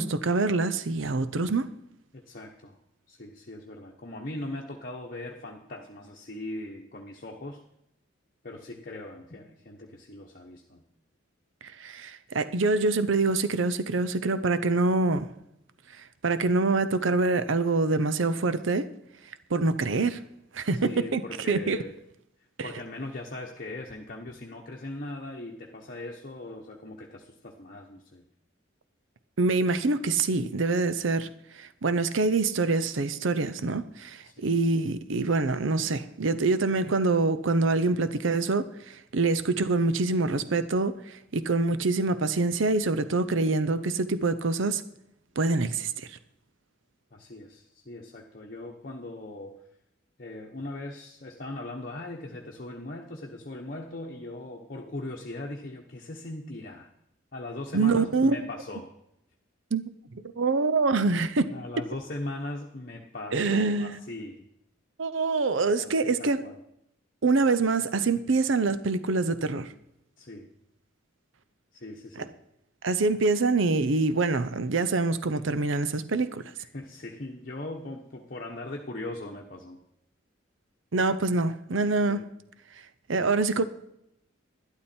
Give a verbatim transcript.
toca verlas y a otros no. Exacto, sí, sí, es verdad. Como a mí no me ha tocado ver fantasmas así con mis ojos, pero sí creo que hay gente que sí los ha visto. Yo, yo siempre digo sí creo, sí creo, sí creo, para que no, para que no me vaya a tocar ver algo demasiado fuerte por no creer. Sí, porque, porque al menos ya sabes qué es. En cambio, si no crees en nada y te pasa eso, o sea, como que te asustas más, no sé. Me imagino que sí, debe de ser. Bueno, es que hay de historias de historias, ¿no? Y, y bueno, no sé. Yo, yo también cuando, cuando alguien platica de eso, le escucho con muchísimo respeto y con muchísima paciencia y sobre todo creyendo que este tipo de cosas pueden existir. Así es, sí, exacto. Yo cuando eh, una vez estaban hablando, ay, que se te sube el muerto, se te sube el muerto, y yo por curiosidad dije yo, ¿qué se sentirá? A las dos semanas No, me pasó. no. A las dos semanas me pasó así, No, es que, es tal que cual. una vez más, así empiezan las películas de terror. Sí, sí, sí, sí. Así empiezan y, y bueno, ya sabemos cómo terminan esas películas. Sí, yo po- po- por andar de curioso me pasó. No, pues no, no, no. Eh, ahora sí, co-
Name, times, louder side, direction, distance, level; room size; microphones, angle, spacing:
voice 1, 0.0-1.7 11.8-15.3 16.0-18.9 19.5-20.2 20.5-21.2 21.5-21.8 22.6-22.7 29.4-31.3 31.6-44.8 45.4-46.2 57.7-58.4 59.7-59.8 60.2-61.5 63.3-64.0 65.0-66.4 67.2-69.7 72.8-76.4 80.9-82.2 83.1-83.6, right 3 dB, 70° right, 0.7 m, -25 dB
voice 2, 2.1-2.8 3.1-7.6 8.4-10.8 20.7-21.9 22.6-28.2 34.2-34.5 47.1-49.6 50.2-56.9 57.3-58.9 61.5-64.5 65.8-66.6 70.2-70.5 71.7-72.3 76.6-79.8 82.1-82.3, left 2 dB, 45° left, 1.1 m, -39 dB
12.0 x 11.5 x 4.4 m
head